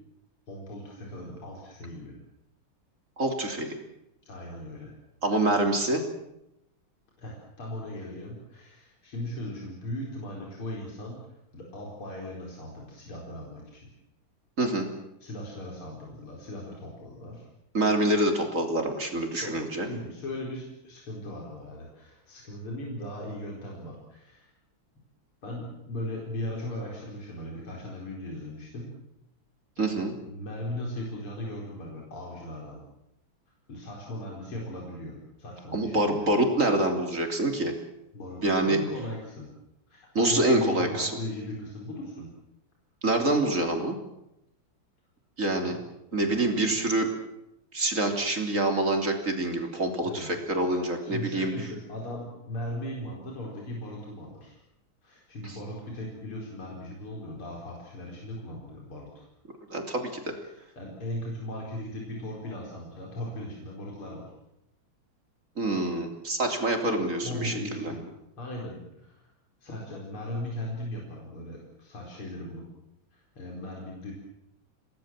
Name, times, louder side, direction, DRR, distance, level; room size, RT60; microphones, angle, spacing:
voice 1, 0.5-2.2 4.2-4.9 7.2-13.9 15.2-17.5 19.4-24.5 25.4-29.0 29.8-29.9 30.3-32.8 33.7-36.3 38.1-39.5 39.9-42.3 45.7-45.8 46.2-46.7 49.6-49.7 50.0-50.3 50.8-54.6 55.0-59.3 60.4-64.3 67.2-68.1 68.4-69.2 69.6-72.7 73.1-74.1, left 1 dB, 75° left, -2 dB, 5.4 m, -38 dB
voice 2, 3.2-3.7 5.2-6.0 14.6-14.9 17.7-19.9 29.8-30.1 35.7-37.7 38.4-38.8 40.2-41.1 43.0-44.0 45.4-45.8 46.1-47.1 47.7-51.5 55.4-55.5 59.7-60.4 65.6-67.8, right 2 dB, 35° right, 4 dB, 3.6 m, -26 dB
28.5 x 19.0 x 7.6 m, 0.87 s
omnidirectional pair, 2.4 m